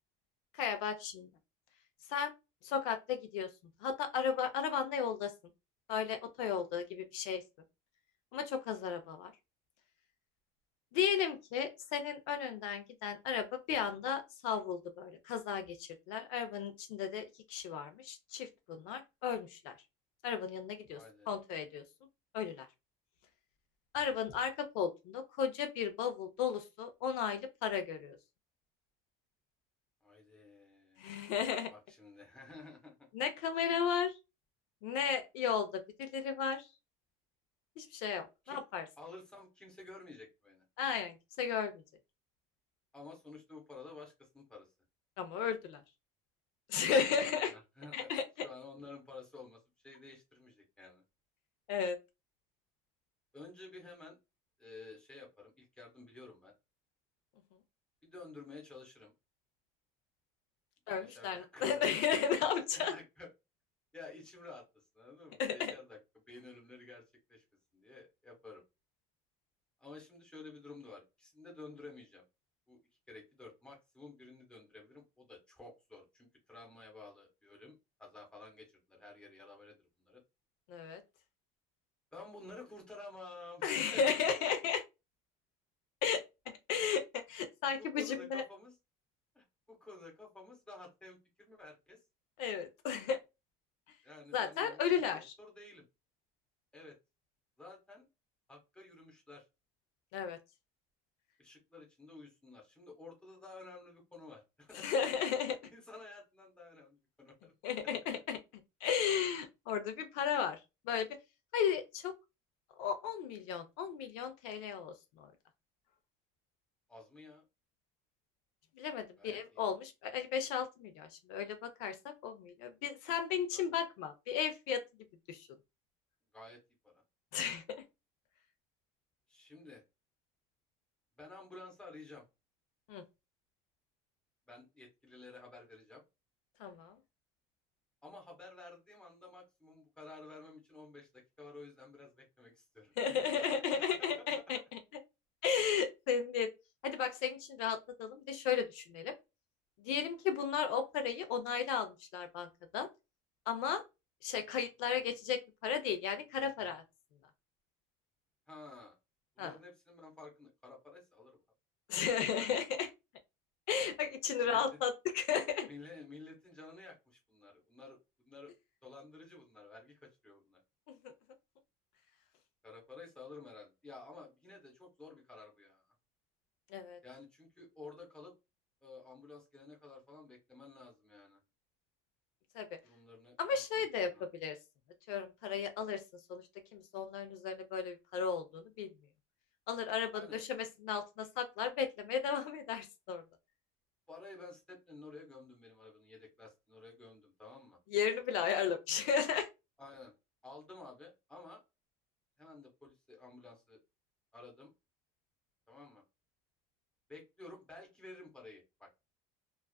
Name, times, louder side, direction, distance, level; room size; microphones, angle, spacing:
voice 1, 0.5-1.3 2.1-2.3 2.6-3.5 3.8-5.3 5.9-7.4 8.3-9.3 10.9-19.7 20.2-21.0 21.3-21.8 22.3-22.7 23.9-28.2 31.0-31.7 33.1-34.1 34.8-36.7 37.8-38.8 40.8-41.8 45.2-45.8 46.7-47.5 47.9-48.2 51.7-52.0 60.9-63.0 65.4-65.7 80.7-81.0 83.6-84.8 86.0-88.4 92.4-93.2 94.3-95.3 100.1-100.4 104.7-105.6 107.6-108.4 108.8-110.6 110.9-111.1 111.5-112.1 112.8-115.3 118.8-124.8 125.3-125.5 127.3-127.6 132.9-133.0 136.6-136.9 143.0-144.8 145.4-146.5 146.8-149.1 149.8-152.5 152.7-152.9 153.5-153.8 154.2-156.8 159.4-159.5 161.9-162.9 163.7-165.7 170.9-171.1 176.7-177.0 182.5-182.8 183.4-184.6 185.1-186.0 186.3-186.4 186.7-188.9 189.7-193.2 197.9-199.5, left 7 dB, 75° left, 0.5 m, -35 dB
voice 2, 20.9-21.4 30.0-31.2 31.7-33.1 38.4-38.6 39.0-40.6 42.9-44.7 47.1-48.1 48.4-51.0 53.3-54.2 54.6-56.5 58.0-59.1 61.0-61.7 62.7-63.3 63.9-64.6 64.9-66.0 66.3-67.0 67.3-67.4 67.7-68.6 69.8-72.2 72.7-72.8 73.1-77.7 78.0-80.2 82.1-84.0 87.8-88.7 89.3-92.0 94.0-94.9 95.1-95.8 96.7-97.0 97.6-98.1 98.5-99.4 101.4-105.1 105.7-107.5 116.9-117.4 119.2-119.6 123.5-123.6 126.3-126.6 126.8-127.0 129.3-129.8 131.2-132.2 134.5-136.0 138.0-143.6 158.5-159.0 159.4-161.4 164.4-164.6 165.7-168.0 168.2-168.5 168.8-170.6 172.6-175.8 177.0-178.3 178.8-181.4 182.8-184.3 190.1-190.4 194.1-197.8 199.8-200.1 200.4-201.6 202.4-203.8 204.3-204.7 205.7-206.0 207.1-208.9, left 3 dB, 5° left, 0.9 m, -53 dB
2.4 x 2.3 x 2.2 m
cardioid pair, 165°, 15 cm